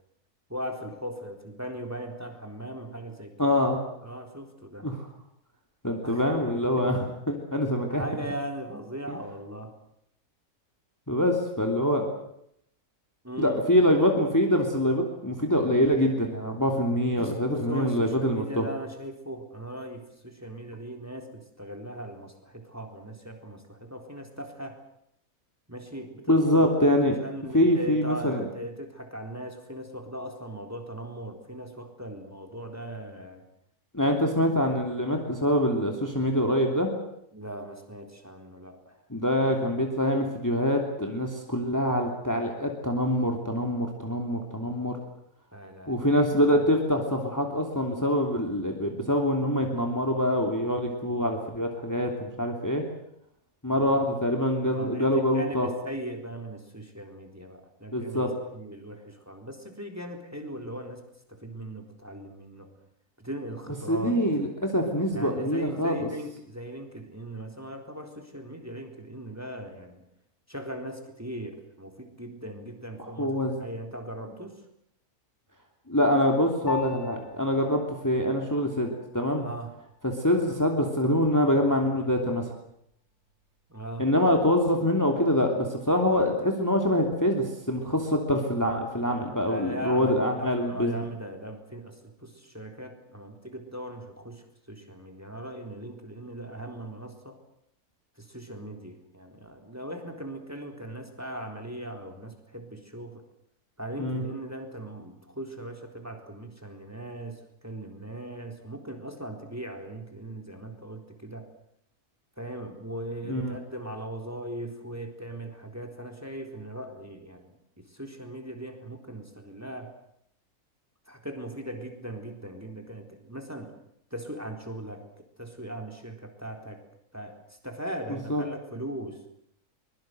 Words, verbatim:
وقع في الحفرة في البانيو باين بتاع الحمام حاجة زي كده. اه اه شفته ده. انت فاهم اللي هو انا حاجة سمكان. يعني فظيعة والله. بس فاللي هو لا، امم. في لايفات مفيدة بس اللايفات مفيدة قليلة جدا، يعني أربعة في المية ولا بص بص ثلاثة في المية نوع من اللايفات السوشيال ميديا ده انا المفتوحة. شايفه، انا رأيي في السوشيال ميديا دي ناس بتستغلها لمصلحتها والناس شايفة مصلحتها، وفي ناس تافهة ماشي بالظبط، بتدخل يعني عشان في ت- في ت- مثلا. تضحك على الناس، وفي ناس واخداه اصلا موضوع تنمر، وفي ناس واخدة الموضوع ده. يعني انت سمعت عن اللي مات بسبب السوشيال ميديا قريب ده؟ لا ما سمعتش عنه لا. ده كان بيطلع يعمل فيديوهات الناس كلها على التعليقات تنمر تنمر تنمر تنمر. لا اله وفي الا ناس الله. بدأت تفتح صفحات أصلا بسبب ال... بسبب إن هم يتنمروا بقى ويقعدوا يكتبوا على الفيديوهات حاجات ومش عارف إيه. مرة واحدة تقريبا جال- ديت جاله الجانب جلطة. السيء بقى من السوشيال ميديا بقى، ده الجانب بالظبط. السيء الوحش خالص، بس في جانب حلو اللي هو الناس بتستفيد منه، بتتعلم منه، بتنقل بس خبرات. دي للأسف نسبة يعني قليلة زي زي لينك خالص. زي لينكد ان مثلا، يعتبر سوشيال ميديا. لينكد ان ده يعني شغل ناس كتير، مفيد جدا جدا فوق ما هو تتخيل. انت ما جربتوش؟ لا، انا بص هقول لك على حاجه انا جربته في انا شغل سيلز تمام. اه فالسيلز ساعات بستخدمه ان انا بجمع منه داتا مثلا. اه. انما اتوظف منه او كده لا، بس بصراحه هو تحس ان هو شبه الفيس بس متخصص اكتر في الع... في العمل بقى لا يا ورواد عم لا الاعمال اه يا والبيزنس. عم، ده ده في اصل بص، الشركات لما بتيجي تدور مش هتخش في السوشيال ميديا. انا رايي ان لينكد ان ده اهم منصه في السوشيال ميديا. يعني لو احنا كنا بنتكلم كناس بقى عمليه او ناس بتحب الشغل، على لينكد ان امم. ده انت لما بتخش يا باشا تبعت كونكشن لناس وتكلم ناس، وممكن اصلا تبيع على لينكد ان زي ما انت قلت كده، فاهم، امم. وبتقدم على وظائف وبتعمل حاجات. فانا شايف ان رأيي يعني السوشيال ميديا دي احنا ممكن نستغلها في حاجات مفيدة جدا جدا جدا. ك- مثلا تسويق عن شغلك، تسويق عن الشركة بتاعتك، فتستفاد هيدخلك بالظبط. فلوس.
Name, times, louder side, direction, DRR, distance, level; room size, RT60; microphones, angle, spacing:
voice 1, 0.5-3.6 4.0-4.9 6.0-6.2 6.8-7.0 7.9-9.7 13.2-13.6 17.2-24.8 25.7-26.7 27.2-33.4 37.3-39.0 45.5-46.2 46.5-46.7 54.7-58.3 58.5-61.0 61.3-62.7 63.2-64.2 65.1-70.0 70.5-74.6 79.4-79.7 83.7-84.1 89.2-94.4 94.7-97.4 98.2-103.2 103.8-111.5 112.4-117.5 117.9-119.9 121.1-123.7 124.1-125.0 125.4-126.8 127.1-129.3, right 1 dB, 10° right, 4 dB, 3.8 m, -39 dB
voice 2, 3.4-3.8 4.8-5.0 5.8-8.0 9.1-9.2 11.1-12.1 13.4-18.7 26.3-27.2 27.5-28.4 33.9-36.9 39.1-45.0 45.9-52.8 53.6-55.7 57.9-58.3 63.9-66.0 73.0-73.6 75.9-79.5 80.0-82.5 84.0-91.0 104.0-104.2 113.2-113.6 128.1-128.5, equal, 10° left, 2 dB, 3.0 m, -25 dB
Piano, 76.7-86.3, left 4 dB, 45° left, 5.0 m, -44 dB
24.0 x 22.0 x 7.9 m, 0.73 s
omnidirectional pair, 1.6 m